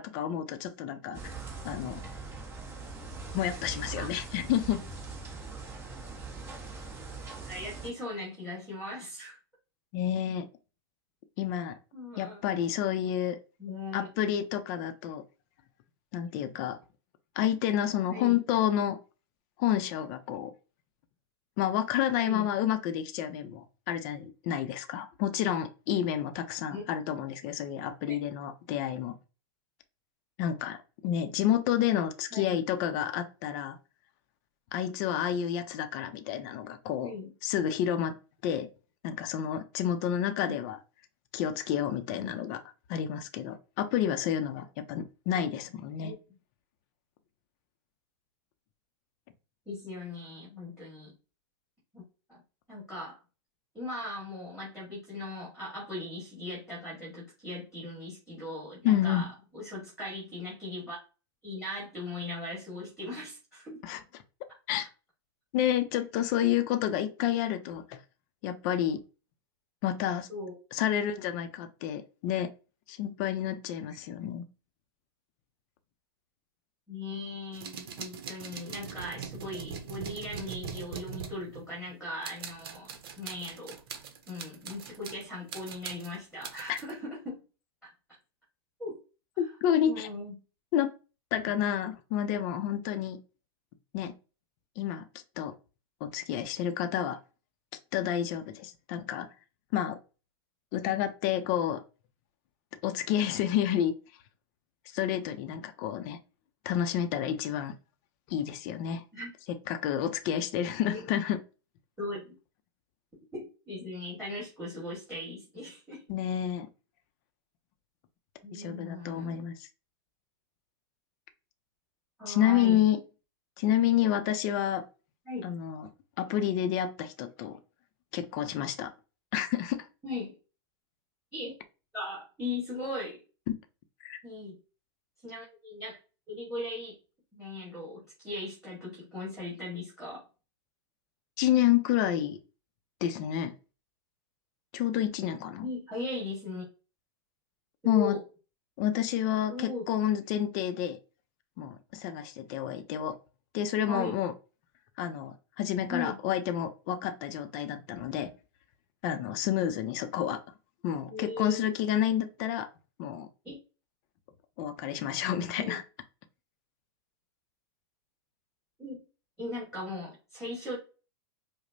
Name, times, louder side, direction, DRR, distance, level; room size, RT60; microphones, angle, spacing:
voice 1, 0.0-1.3 1.6-2.0 3.3-4.8 9.9-10.5 11.4-11.8 12.2-13.4 13.9-15.2 16.1-16.8 17.4-19.0 19.6-20.5 21.6-29.1 30.4-33.8 34.7-37.1 37.4-38.1 38.4-38.7 39.0-40.8 41.3-42.6 42.9-46.1 58.8-59.3 63.8-64.0 64.7-64.9 65.5-68.0 68.4-69.0 69.8-70.3 70.7-72.5 72.9-74.5 86.7-86.8 89.4-90.1 90.7-90.9 91.3-93.2 93.9-94.1 94.8-95.0 95.4-95.5 96.0-97.2 97.9-99.3 99.7-100.0 100.7-101.8 102.8-103.9 104.9-106.2 106.6-107.7 108.3-109.0 109.7-111.4 116.1-116.7 118.5-119.7 122.3-123.0 123.6-124.8 125.4-125.9 126.2-127.6 128.1-128.9 129.3-129.9 134.0-134.2 141.4-142.4 143.0-143.5 144.7-145.7 147.8-148.2 148.8-151.0 151.6-153.2 153.5-154.3 155.0-158.3 159.0-160.4 160.8-162.7 163.0-163.3 164.6-165.8, left 10 dB, 45° left, 8 dB, 0.5 m, -29 dB
sound 1, 1.1-7.9, right 4 dB, 20° right, 0.9 m, -41 dB
voice 2, 7.5-9.4 11.9-12.4 13.6-14.1 18.1-18.4 22.2-22.5 26.7-26.8 28.1-28.2 32.3-32.6 37.0-37.3 40.4-40.6 42.2-42.3 46.0-46.1 49.7-51.1 51.9-52.0 52.3-52.4 52.7-53.2 53.7-59.3 59.5-61.0 61.4-63.8 70.3-70.5 76.9-82.9 83.2-83.8 84.3-87.4 88.8-89.0 89.4-89.5 89.8-90.4 109.1-109.3 110.9-111.0 112.0-112.3 113.3-116.0 118.4-119.5 122.2-122.8 125.3-125.5 130.0-130.3 131.3-131.5 131.9-133.2 134.2-134.6 135.2-136.0 136.3-137.0 137.3-140.2 145.6-146.6 147.8-148.2 149.5-149.8 153.9-154.1 155.9-156.2 161.1-161.7 163.4-163.5 165.6-165.8 168.8-169.0 169.4-170.8, left 2 dB, ahead, -4 dB, 1.5 m, -38 dB
sound 2, 77.5-81.9 82.2-85.2 85.5-86.9, right 7 dB, 70° right, 0.8 m, -41 dB
4.9 x 2.1 x 2.6 m, 0.33 s
hypercardioid pair, 125°, 13 cm